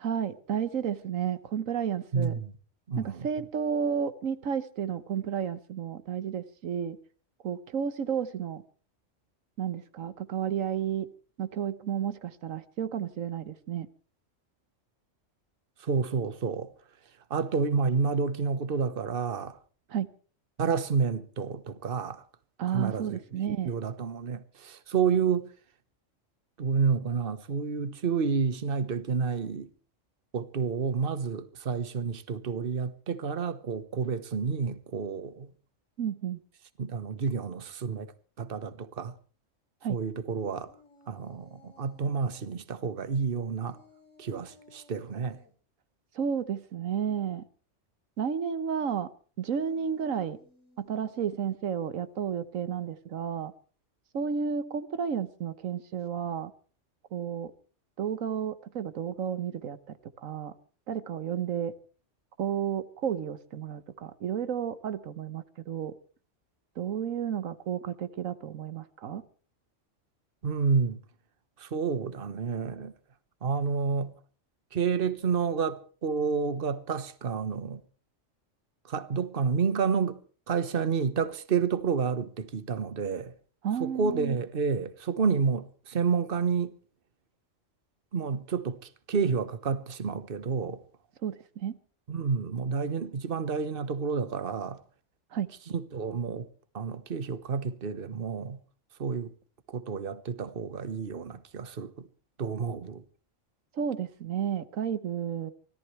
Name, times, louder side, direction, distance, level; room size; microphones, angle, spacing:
voice 1, 0.0-2.3 3.0-7.0 7.4-8.6 9.6-11.1 11.4-13.9 19.9-20.1 22.6-23.7 36.0-36.4 39.8-40.0 46.1-47.4 48.2-49.1 49.4-50.4 50.8-53.5 54.1-56.5 57.1-57.5 58.0-60.5 60.9-61.7 62.4-65.9 66.8-69.2 83.6-84.4 91.2-91.8 95.3-95.5 103.7-105.5, right 8 dB, 90° right, 1.5 m, -32 dB
voice 2, 2.1-2.5 2.9-3.3 15.8-16.7 17.3-19.6 20.6-22.2 22.7-23.2 23.6-25.5 26.6-29.7 30.3-35.5 36.8-38.1 38.4-39.1 39.9-40.7 41.1-43.8 44.2-45.4 70.4-71.0 71.6-72.9 73.4-74.1 74.7-77.8 78.8-80.2 80.5-83.3 83.8-86.7 88.1-90.8 92.1-94.8 95.7-96.5 96.7-98.6 99.0-99.3 99.7-102.1 102.4-103.0, right 5 dB, 45° right, 1.3 m, -29 dB
sound 1, 40.6-42.6 43.6-45.5 49.4-51.6, left 2 dB, 75° left, 3.4 m, -60 dB
24.5 x 17.5 x 3.3 m
omnidirectional pair, 1.3 m